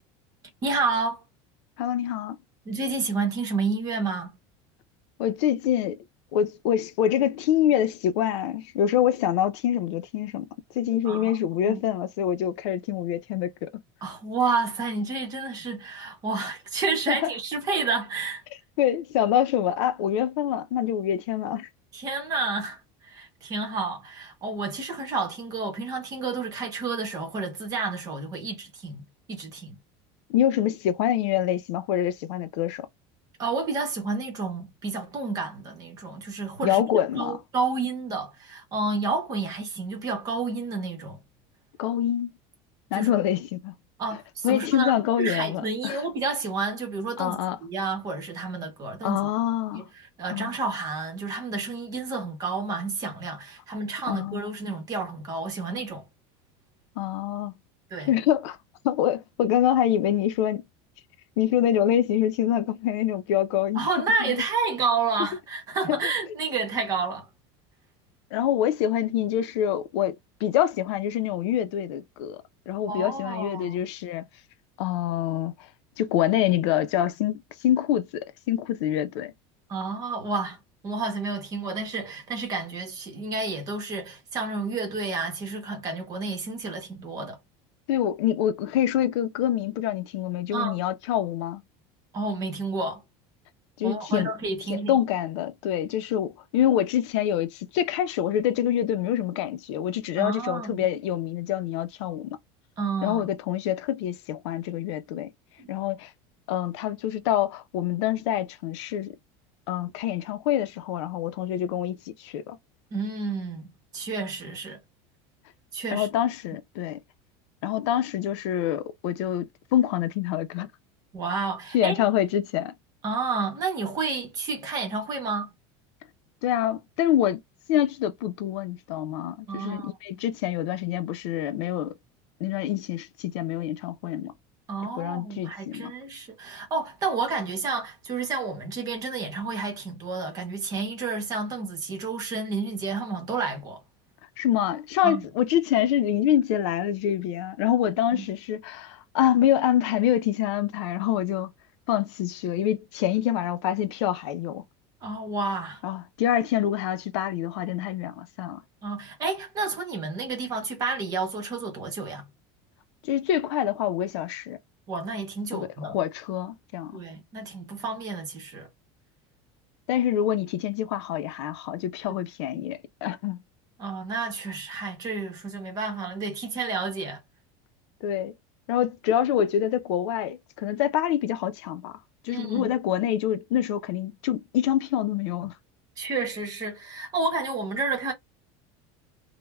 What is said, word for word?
你好，Hello，你好。你最近喜欢听什么音乐吗？我最近我我我这个听音乐的习惯，有时候我想到听什么就听什么。最近是因为是五月份了，所以我就开始听五月天的歌。啊，哇塞，你这真的是，哇，确实还挺适配的。对，想到什么啊？五月份了，那就五月天了。天呐，挺好。哦，我其实很少听歌，我平常听歌都是开车的时候或者自驾的时候，我就会一直听，一直听。你有什么喜欢的音乐类型吗？或者是喜欢的歌手？啊，我比较喜欢那种比较动感的那种，就是或者是摇比较高滚吗？高音的，嗯，摇滚也还行，就比较高音的那种。高音？哪种类型的？哦，我怎么说呢？也听不上高就是原了。海豚音，我比较喜欢，就比如说邓紫棋啊啊呀、或者是他们的歌邓紫棋、啊呃，张啊！韶涵，就是他们的声音音色很高嘛，很响亮，他们唱的歌都是那种调儿很高，我喜欢那种。哦，这对，个我我刚刚还以为你说你说那种类型是青藏高原那种飙高音。哦，那也太高了，那个也太高了。然后我喜欢听，就是我比较喜欢就是那种乐队的歌，然后我比较喜欢乐队就哦，是，嗯、就国内那个叫新新裤子新裤子乐队。哦，哇，我好像没有听过，但是但是感觉其应该也都是像这种乐队呀、其实感感觉国内也兴起了挺多的。对，我你我我可以说一个歌名，不知道你听过没？就是你嗯，要跳舞吗？哦，没听过，就是我回头挺可以听挺动听。感的。对，就是我因为我之前有一次，最开始我是对这个乐队没有什么感觉，我就只知道这首特哦，别有名的叫《你要跳舞》嘛。然后我有嗯。个同学特别喜欢这个乐队，然后嗯，他就是到我们当时在城市嗯开演唱会的时候，然后我同学就跟我一起去了。嗯，确实是，确实，然后当时对，然后当时就是我就疯狂的听他的歌。哇哦，去演哎，唱会之前。啊，那你会去看演唱会吗？对啊，但是我现在去的不多，你知道吗？就是因哦，为之前有段时间不是没有那段疫情时期间没有演唱会嘛，就不让哦，还聚集嘛。真是，哦，但我感觉像，就是像我们这边真的演唱会还挺多的，感觉前一阵儿像邓紫棋、周深、林俊杰他们好像都来过。是吗？上一次嗯，我之前是林俊杰来了这边，然后我当时是啊没有安排，没有提前安排，然后我就放弃去了，因为前一天晚上我发现票还有，啊，哇，然后第二天如果还要去巴黎的话，真的太远了，算了。嗯，哎，那从你们那个地方去巴黎要坐车坐多久呀？就是最快的话五个小时，哇，那也挺坐个久的呢。火车这样。对，那挺不方便的，其实。但是如果你提前计划好也还好，就票会便宜。哦，那确实，嗨，这有时候就没办法了，你得提前了解。对，然后主要是我觉得在国外，可能在巴黎比较好抢吧，就是如果在嗯，国内就那时候肯定就一张票都没有了。确实是。哦，我感觉我们这儿的票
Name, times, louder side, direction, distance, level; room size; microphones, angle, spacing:
voice 1, 0.6-1.2 2.7-4.3 11.0-11.4 11.6-11.8 14.0-18.4 21.9-29.8 33.4-36.8 37.1-41.2 42.9-43.1 44.0-49.2 49.7-49.8 50.2-56.0 57.9-58.1 63.7-67.3 72.9-73.8 79.7-80.6 80.8-87.4 90.5-90.8 92.1-93.0 93.8-94.9 100.2-100.9 102.8-103.3 105.6-105.7 112.9-114.8 115.7-116.1 121.1-121.9 123.0-125.5 129.5-129.9 134.7-143.8 145.0-145.2 148.1-148.3 155.0-155.8 158.8-162.3 164.9-165.9 166.9-168.7 172.1-172.2 173.8-177.2 182.3-182.7 186.0-188.1, right 4 dB, 25° right, 0.8 m, -30 dB
voice 2, 1.8-2.4 5.2-6.0 6.3-10.5 10.7-13.8 17.1-17.3 18.8-21.7 30.3-32.9 36.6-37.4 41.8-42.3 42.9-43.7 44.4-46.0 47.2-47.6 49.0-49.8 50.3-50.5 54.1-54.4 57.0-57.5 58.1-58.6 58.8-60.6 61.4-63.9 64.3-64.4 65.9-66.0 68.3-70.2 70.4-74.3 74.8-75.5 76.0-79.3 87.9-91.6 93.8-94.3 94.7-102.3 103.0-105.3 105.7-106.1 106.5-109.2 109.7-112.6 115.9-117.0 117.6-120.7 121.7-122.7 126.4-127.4 127.7-131.9 132.4-134.3 135.0-135.9 144.4-151.5 151.9-154.6 155.8-158.6 163.0-164.6 165.5-167.0 169.9-173.4 178.0-178.3 178.7-182.0 182.2-185.5, left 11 dB, 80° left, 0.5 m, -26 dB
3.3 x 2.1 x 2.2 m
cardioid pair, 180°, 14 cm